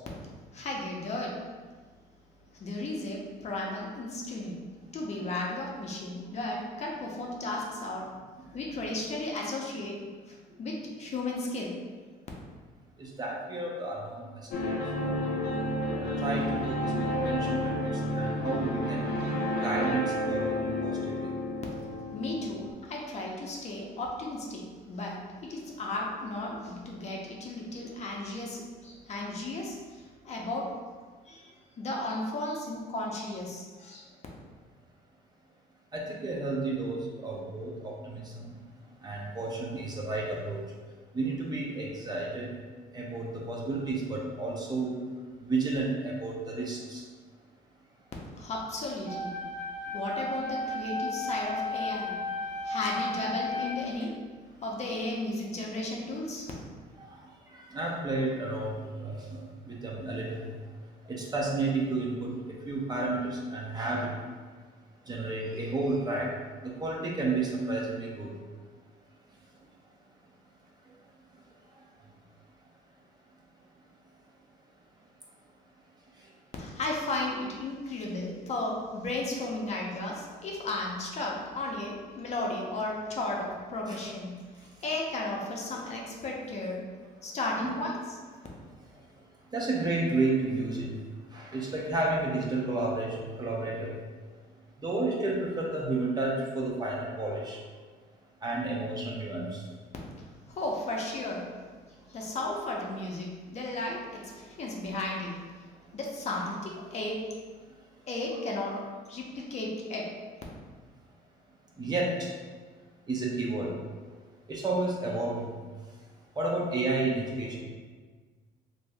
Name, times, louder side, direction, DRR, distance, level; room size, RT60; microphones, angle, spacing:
voice 1, 0.5-1.4 2.5-4.6 4.9-8.1 8.5-10.0 10.3-11.7 22.1-30.6 31.3-31.5 31.8-34.2 48.4-49.4 49.9-52.2 52.6-54.2 54.6-56.5 76.6-86.8 87.2-88.2 100.2-101.5 102.1-105.4 105.9-107.2 108.1-108.8 109.1-110.1, left 2 dB, 40° left, -1 dB, 0.6 m, -35 dB
voice 2, 13.2-14.3 16.2-17.6 18.2-19.0 19.6-21.2 35.9-37.9 38.4-38.6 39.0-40.6 41.1-42.5 42.9-45.0 45.5-47.0 57.7-59.2 59.7-60.4 61.2-62.3 62.7-63.2 63.5-64.1 65.1-66.3 66.8-68.3 83.9-84.0 89.5-90.9 91.3-93.1 93.4-93.9 94.8-97.6 98.4-99.5 108.7-108.8 111.8-112.1 113.1-113.7 114.5-115.4 116.4-117.5, right 2 dB, 25° right, -2 dB, 0.6 m, -31 dB
sound 1, 14.5-22.7, left 1 dB, 80° left, 0.5 m, -31 dB
sound 2, 49.1-54.0, left 2 dB, 80° right, 1.3 m, -34 dB
2.6 x 2.6 x 3.3 m, 1.4 s
cardioid pair, 110°, 17 cm